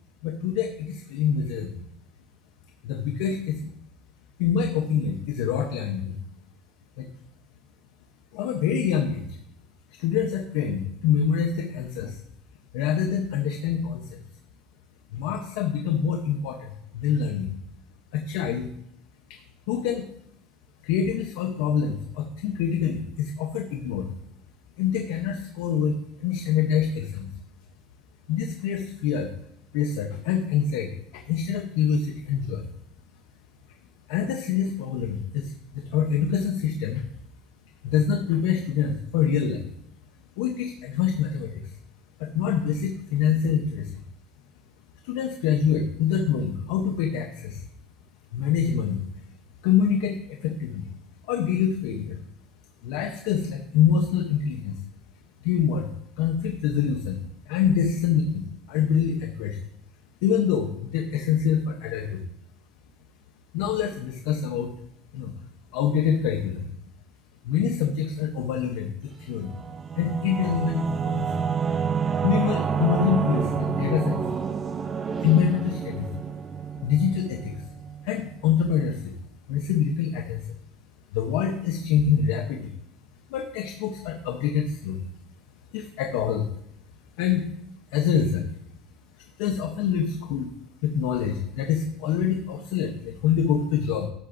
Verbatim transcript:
But today it is feeling miserable. The biggest is, in my opinion, is rot learning. Like from a very young age, students are trained to memorize their answers rather than understand concepts. Marks have become more important than learning. A child who can creatively solve problems or think critically is often ignored if they cannot score well in standardized exams. This creates fear, pressure, and anxiety instead of curiosity and joy. Another serious problem is that our education system does not prepare students for real life. We teach advanced mathematics, but not basic financial literacy. Students graduate without knowing how to pay taxes, manage money, communicate effectively, or deal with failure. Life skills like emotional intelligence, teamwork, conflict resolution, and decision making are barely addressed, even though they're essential for adulthood. Now let's discuss about you know outdated curriculum. Many subjects are overloaded with theory and irrelevant topics. Minimal emerging fields like data science, environmental studies, digital ethics, and entrepreneurship receive little attention. The world is changing rapidly, but textbooks are updated slowly, if at all. And as a result, students often leave school with knowledge that is already obsolete like when they go to the job.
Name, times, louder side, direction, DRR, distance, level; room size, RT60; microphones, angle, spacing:
voice 1, 0.2-1.8 2.8-3.7 4.4-6.2 7.0-7.1 8.3-9.4 9.9-12.2 12.7-14.2 15.1-17.5 18.1-18.7 19.3-19.4 19.7-20.1 20.8-24.1 24.8-27.3 28.3-29.3 29.7-32.7 34.1-37.0 37.8-39.7 40.4-41.7 42.2-44.0 45.0-47.6 48.3-49.0 49.6-50.9 51.2-52.2 52.8-54.8 55.4-55.9 56.2-59.6 60.2-62.2 63.5-64.7 65.1-65.3 65.7-66.7 67.4-68.9 69.2-69.5 70.0-71.3 72.2-74.2 75.2-76.1 76.8-77.6 78.0-79.1 79.5-80.5 81.1-82.7 83.3-85.1 85.7-86.5 87.2-87.5 87.9-88.5 89.4-90.5 90.8-94.1, left 8 dB, 80° left, 5 dB, 0.7 m, -25 dB
Singing / Musical instrument, 69.3-78.5, right 6 dB, 30° right, 0.5 m, -29 dB
13.0 x 6.8 x 2.6 m, 0.73 s
supercardioid pair, 120°, 0 cm